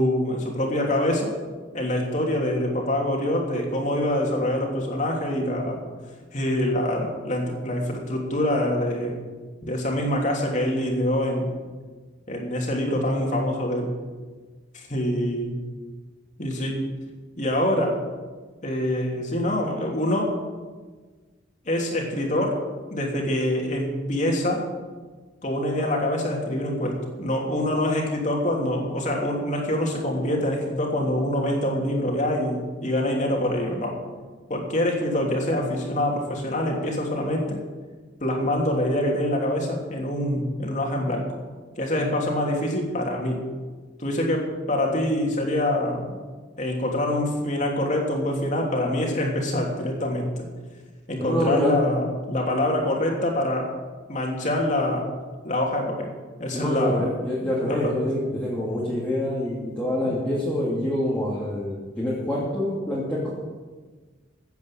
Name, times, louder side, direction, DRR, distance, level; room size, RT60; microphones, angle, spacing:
voice 1, 0.0-1.3 1.7-5.8 6.3-9.2 9.6-11.5 12.3-13.9 14.7-15.5 16.4-16.8 17.4-17.9 18.6-20.4 21.6-22.6 22.9-24.6 25.4-34.0 34.5-37.6 38.2-41.3 41.8-43.4 44.0-46.2 46.6-50.3 51.1-53.7 54.1-55.1 55.4-56.1 56.4-57.1 57.4-57.8, left 1 dB, 40° left, 0 dB, 3.1 m, -25 dB
voice 2, 51.3-51.7 56.5-63.3, left 1 dB, 5° left, -7 dB, 2.8 m, -26 dB
15.5 x 9.3 x 7.4 m, 1.4 s
head